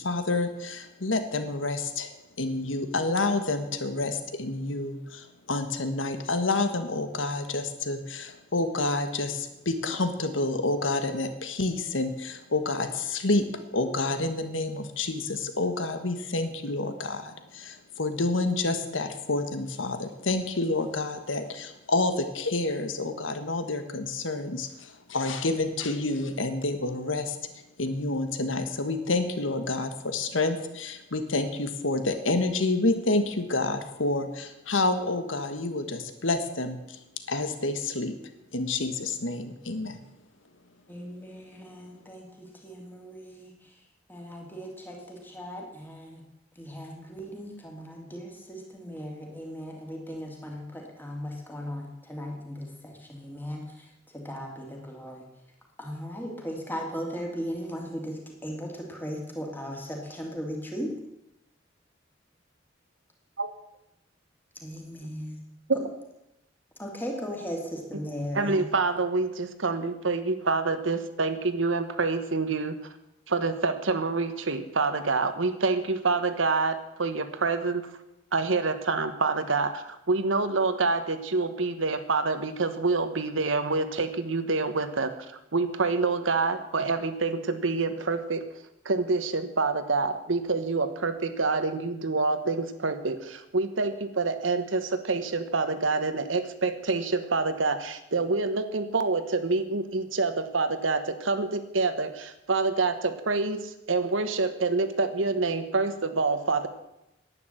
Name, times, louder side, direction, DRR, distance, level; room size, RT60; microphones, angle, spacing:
voice 1, 0.0-38.2 38.5-40.0, left 2 dB, 85° left, 8 dB, 1.5 m, -29 dB
voice 2, 40.9-43.7 44.1-46.3 46.6-55.3 55.8-60.9 64.5-65.4 66.8-68.7, equal, 10° left, 0 dB, 2.5 m, -37 dB
voice 3, 68.3-72.9 73.3-77.9 78.3-88.4 88.8-106.7, right 3 dB, 90° right, 10 dB, 1.2 m, -27 dB
11.0 x 9.5 x 7.8 m, 0.88 s
head